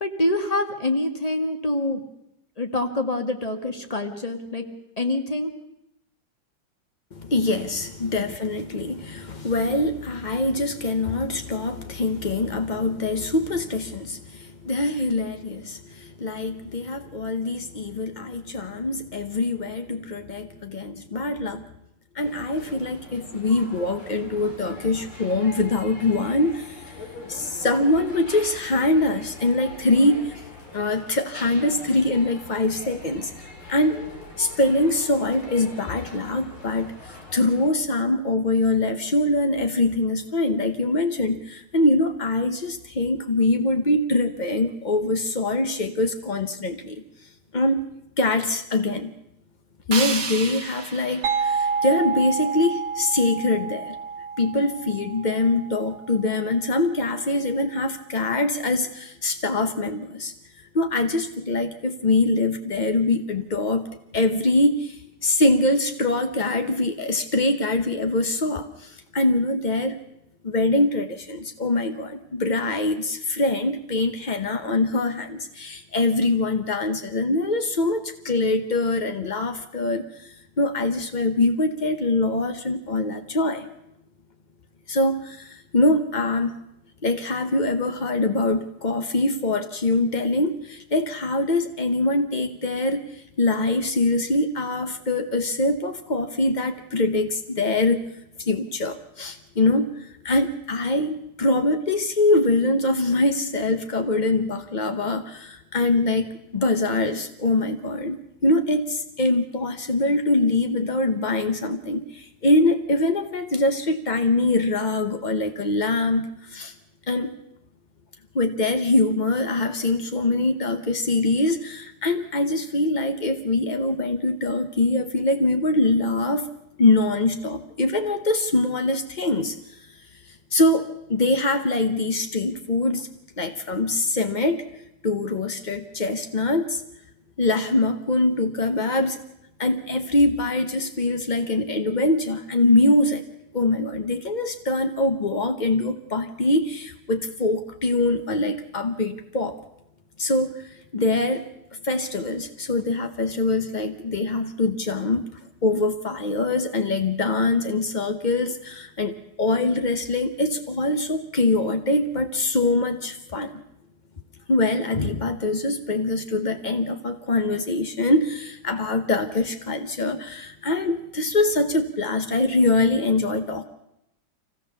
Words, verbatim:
But do you have anything to uh, talk about the Turkish culture? Like anything? Yes, definitely. Well, I just cannot stop thinking about their superstitions. They're hilarious. Like, they have all these evil eye charms everywhere to protect against bad luck. And I feel like if we walked into a Turkish home without one, someone would just hand us in like three uh, th- hand us three in like five seconds. And spilling salt is bad luck, but throw some over your left shoulder and everything is fine, like you mentioned. And you know, I just think we would be tripping over salt shakers constantly. Um cats again, you know, they have like, they're basically sacred there. People feed them, talk to them, and some cafes even have cats as staff members. No, I just feel like if we lived there, we adopt every single straw cat we stray cat we ever saw. And you know, their wedding traditions, oh my god, bride's friend paint henna on her hands, everyone dances, and there's just so much glitter and laughter. No, I just swear we would get lost in all that joy. So, you know, um, like, have you ever heard about coffee fortune telling? Like, how does anyone take their life seriously after a sip of coffee that predicts their future? You know, and I probably see visions of myself covered in baklava and like bazaars. Oh my god. You know, it's impossible to leave without buying something. In, even if it's just a tiny rug or like a lamp. And with their humor, I have seen so many Turkish series, and I just feel like if we ever went to Turkey, I feel like we would laugh non-stop, even at the smallest things. So they have like these street foods, like from simit to roasted chestnuts, lahmakun to kebabs, and every bite just feels like an adventure. And music, oh my god, they can just turn a walk into a party with folk tune or like upbeat pop. So their festivals, so they have festivals like they have to jump over fires and like dance in circles and oil wrestling. It's all so chaotic but so much fun. Well, Adiba, this just brings us to the end of our conversation about Turkish culture, and this was such a blast. I really enjoyed talking.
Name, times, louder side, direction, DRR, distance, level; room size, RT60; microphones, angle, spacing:
voice 1, 0.0-2.0 2.6-4.7 5.0-5.5, left 1 dB, 20° left, 5 dB, 1.6 m, -25 dB
voice 2, 7.1-21.7 22.1-27.0 27.3-30.4 30.7-33.3 33.7-34.0 34.4-47.8 48.2-49.1 49.9-53.9 54.4-60.3 60.7-63.9 64.1-70.0 70.4-83.7 84.9-86.6 87.0-98.1 98.4-108.2 108.4-116.7 117.1-117.3 118.3-126.5 126.8-129.8 130.3-133.1 133.4-134.7 135.0-136.8 137.4-139.2 139.6-143.2 143.5-149.6 150.2-151.4 151.8-155.3 155.6-163.5 164.5-173.6, left 2 dB, 50° left, 7 dB, 0.5 m, -23 dB
sound 1, 22.2-37.7, left 2 dB, 75° left, 5.3 m, -42 dB
sound 2, 49.9-52.9, right 5 dB, 40° right, 1.6 m, -33 dB
sound 3, 51.2-56.7, right 5 dB, 60° right, 1.9 m, -29 dB
25.5 x 16.5 x 7.0 m, 0.83 s
omnidirectional pair, 2.3 m